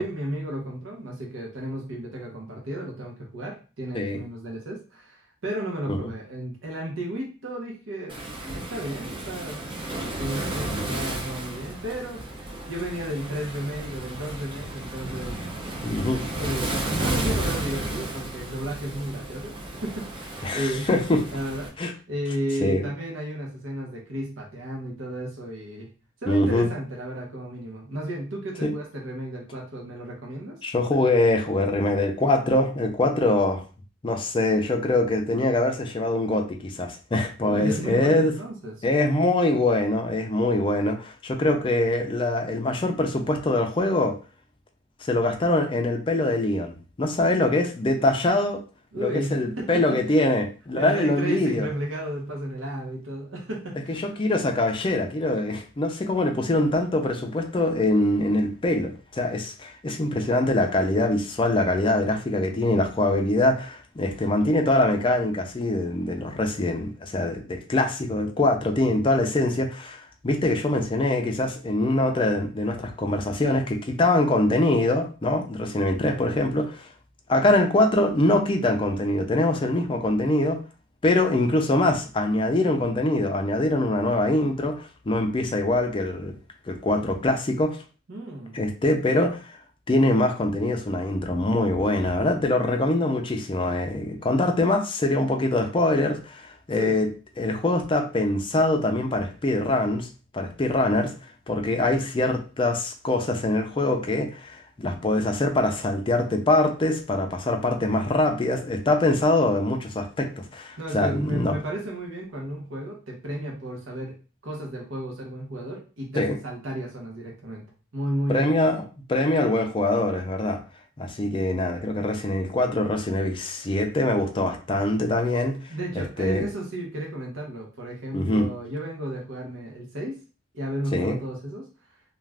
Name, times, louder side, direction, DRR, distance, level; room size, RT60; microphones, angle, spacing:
voice 1, 0.0-8.2 8.5-9.6 9.9-15.8 16.3-19.6 19.8-21.0 21.3-25.9 26.2-30.6 37.4-38.8 48.9-50.0 50.7-54.1 88.1-88.5 96.7-97.0 110.8-114.1 114.4-117.6 117.9-118.5 125.7-130.2 130.5-131.7, right 1 dB, 85° right, -1 dB, 0.8 m, -33 dB
Waves surf, 8.1-21.7, right 1 dB, 25° right, 0.5 m, -33 dB
voice 2, 15.8-16.2 20.4-21.2 21.8-21.9 22.6-22.9 26.3-26.7 28.6-28.7 30.6-33.6 34.0-38.3 38.8-44.2 45.0-48.6 49.0-51.7 54.0-76.9 77.3-80.6 81.0-86.3 86.7-87.8 88.5-89.4 89.9-97.1 97.4-100.1 100.3-101.1 101.5-111.6 116.2-116.4 118.3-118.8 119.1-120.6 121.0-125.7 126.2-126.4 128.1-128.5 130.9-131.2, left 2 dB, 25° left, 4 dB, 0.4 m, -23 dB
2.4 x 2.3 x 3.3 m, 0.35 s
head